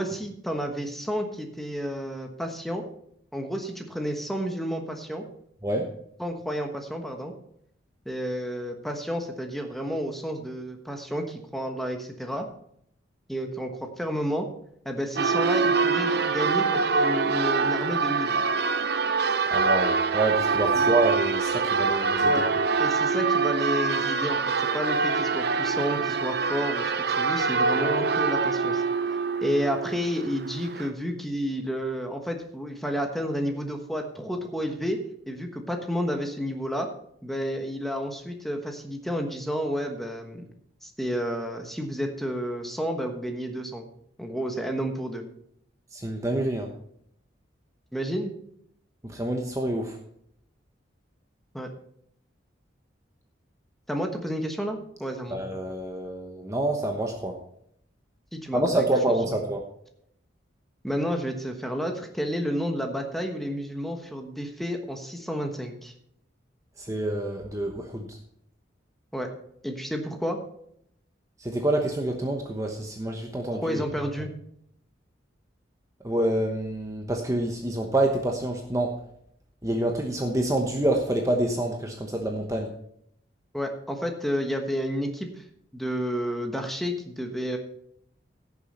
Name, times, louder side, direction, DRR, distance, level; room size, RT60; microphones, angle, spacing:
voice 1, 0.0-2.8 3.3-5.2 6.2-7.3 8.0-12.5 13.3-14.5 14.8-18.3 20.7-20.8 22.2-22.5 22.8-28.8 29.4-36.9 37.2-40.4 40.8-43.8 44.2-45.2 47.9-48.3 51.5-51.7 53.9-55.4 58.3-58.8 59.3-59.4 60.8-65.9 69.1-69.3 69.6-70.4 73.5-74.3 83.5-85.4 85.7-87.6, equal, ahead, 3 dB, 1.2 m, -31 dB
voice 2, 5.6-5.9 19.5-22.3 45.9-46.7 49.0-50.0 55.3-57.4 58.5-59.6 66.8-68.2 71.4-73.9 76.0-79.0 79.6-82.7, right 1 dB, 15° right, 2 dB, 1.0 m, -27 dB
Church bell, 15.2-30.9, right 4 dB, 55° right, 0.7 m, -25 dB
16.0 x 7.1 x 4.3 m, 0.69 s
head